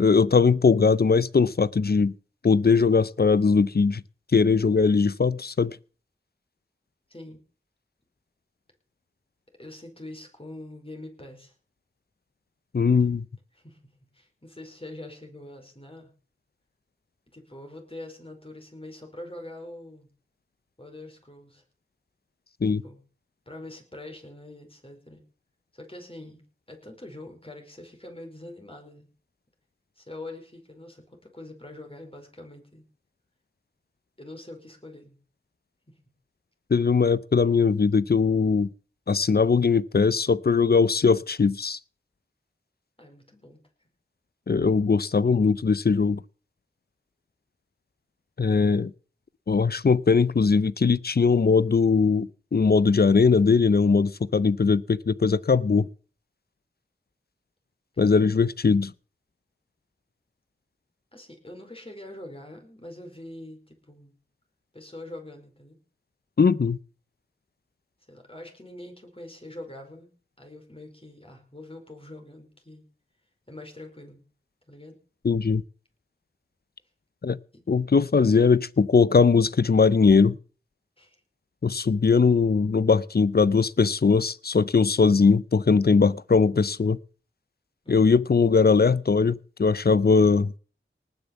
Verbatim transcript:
Eu eu tava empolgado mais pelo fato de poder jogar as paradas do que de querer jogar ele de fato, sabe? Sim, eu sinto isso com o Game Pass. Hum, Não sei se você já chegou a assinar. Tipo, eu vou ter assinatura esse mês só pra jogar o Elder Scrolls. sim. Tipo, pra ver se presta, né, e etcétera. Só que assim, é tanto jogo, cara, que você fica meio desanimado, né? Você olha e fica, nossa, quanta coisa pra jogar e basicamente eu não sei o que escolher. Teve uma época da minha vida que eu assinava o Game Pass só pra jogar o Sea of Thieves. Ah, é muito bom. Eu eu gostava muito desse jogo. É, eu acho uma pena, inclusive, que ele tinha um modo, um modo de arena dele, né? Um modo focado em P V P que depois acabou, mas era divertido. Assim, eu nunca cheguei a jogar, mas eu vi, tipo, pessoas jogando, entendeu? Uhum. Sei lá, eu acho que ninguém que eu conhecia jogava. Aí eu meio que, ah, vou ver o povo jogando, que é mais tranquilo, tá ligado? Entendi. É, o que eu fazia era, tipo, colocar música de marinheiro. Eu subia no, no barquinho para duas pessoas, só que eu sozinho, porque não tem barco para uma pessoa. Eu ia para um lugar aleatório, que eu achava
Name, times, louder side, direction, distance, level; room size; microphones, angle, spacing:
voice 1, 0.0-2.1 2.4-4.0 4.3-5.8 12.7-13.2 22.6-22.8 36.7-38.7 39.1-41.8 44.5-46.2 48.4-48.9 49.5-55.9 58.0-58.9 66.4-66.8 75.2-75.6 77.2-77.4 77.7-80.4 81.6-87.0 87.9-90.5, left 5 dB, 50° left, 0.6 m, -20 dB
voice 2, 7.1-7.4 9.6-11.5 13.0-13.1 13.5-13.8 14.1-16.1 17.3-20.1 20.8-21.6 22.7-23.0 23.4-25.2 25.7-26.4 26.7-29.1 30.0-32.8 34.2-35.2 35.9-36.0 43.0-43.6 57.9-58.3 61.1-64.2 64.7-65.8 68.1-70.1 70.4-72.8 73.5-74.2 74.7-75.0 77.5-77.6 81.0-81.2 87.8-88.1, left 1 dB, 25° left, 4.9 m, -44 dB
19.0 x 6.8 x 7.2 m
wide cardioid pair, 60°, 21 cm